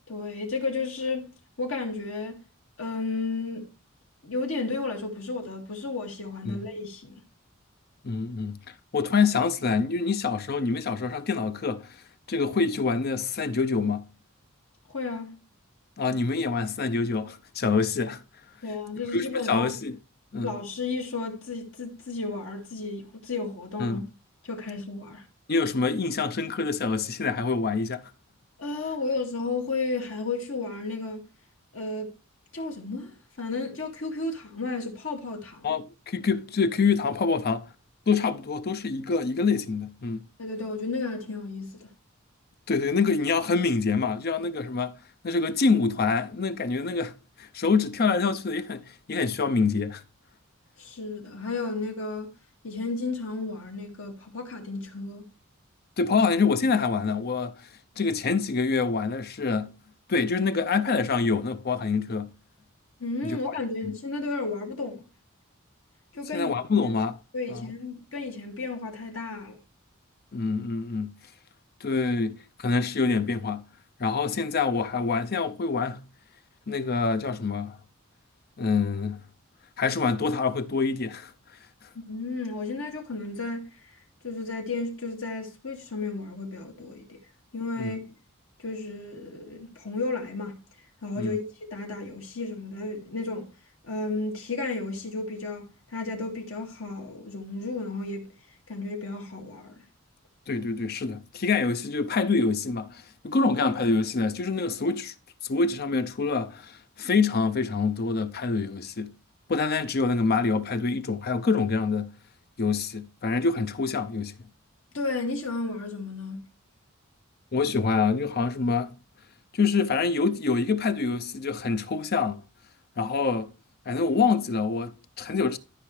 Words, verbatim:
对，这个就是我感觉，嗯，有点对我来说不是我的，不是我喜欢的嗯类型。嗯嗯，我突然想起来，就是你小时候，你们小时候上电脑课，这个会去玩那四三九九吗？会啊，啊，你们也玩四三九九小游戏？对啊，就是基有什么本上小游戏？老嗯师一说自己自自己玩儿，自己自己活动嗯，就开始玩儿。你有什么印象深刻的小游戏？现在还会玩一下？呃，我有时候会还会去玩儿那个，呃，叫什么？反正叫 Q Q 糖吧，还是泡泡糖？哦，Q Q 这 Q Q 糖、泡泡糖都差不多，都是一个一个类型的。嗯，对对对，我觉得那个还挺有意思的。对对，那个你要很敏捷嘛，就像那个什么，那是个劲舞团，那感觉那个手指跳来跳去的也很也很需要敏捷。是的，还有那个以前经常玩儿那个跑跑卡丁车。对，跑跑传说我现在还玩呢。我这个前几个月玩的是，对，就是那个 iPad 上有那个跑跑卡丁车，你就嗯，我跑。感觉嗯，现在都有点玩不懂，就跟以现在玩不懂前，吗？对以嗯前跟以前变化太大了。嗯嗯嗯，对，可能是有点变化。然后现在我还玩，现在我会玩那个叫什么？嗯，还是玩 DOTA 二会多一点。嗯，我现在就可能在就是在电就是在 Switch 上面玩儿会比较多一点，因为嗯就是朋友来嘛，然后就一嗯起打打游戏什么的那种，嗯，体感游戏就比较大家都比较好融入，然后也感觉也比较好玩儿。对对对，是的，体感游戏就是派对游戏嘛，有各种各样的派对游戏呢。就是那个 Switch Switch 上面出了非常非常多的派对游戏，不单单只有那个马里奥派对一种，还有各种各样的游戏，反正就很抽象有些。对，你喜欢玩儿什么呢？我喜欢啊，就好像什么，就是反正有有一个派对游戏就很抽象，然后反正我忘记了，我很久之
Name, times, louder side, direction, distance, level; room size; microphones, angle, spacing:
voice 1, 0.1-1.3 1.6-2.4 2.8-3.7 4.2-7.2 14.9-15.4 18.6-19.7 20.4-24.0 24.4-25.3 28.6-31.2 31.7-32.1 32.5-35.7 40.4-41.9 50.8-52.4 52.6-55.3 63.0-65.0 66.1-66.9 67.3-69.6 81.9-83.9 84.2-87.2 87.5-88.0 88.6-90.6 91.0-93.5 93.8-98.3 98.7-99.8 114.9-116.4, left 3 dB, 75° left, 2.2 m, -33 dB
voice 2, 8.0-8.6 8.9-11.9 12.3-14.0 16.0-18.2 19.1-20.0 20.3-20.5 23.8-24.1 25.5-28.1 35.6-37.7 38.1-40.2 42.7-44.9 45.2-50.0 56.0-57.5 58.0-59.7 60.1-62.3 63.2-63.4 63.8-63.9 66.3-67.2 67.5-67.6 70.3-71.1 71.8-73.6 74.0-76.0 76.7-77.8 78.6-79.2 79.8-81.3 87.8-87.9 91.2-91.4 100.5-105.1 105.5-109.1 109.5-112.1 112.6-114.3 117.5-118.9 119.5-122.4 123.0-123.5 123.9-125.6, left 4 dB, 50° left, 0.6 m, -26 dB
13.0 x 4.9 x 3.2 m
head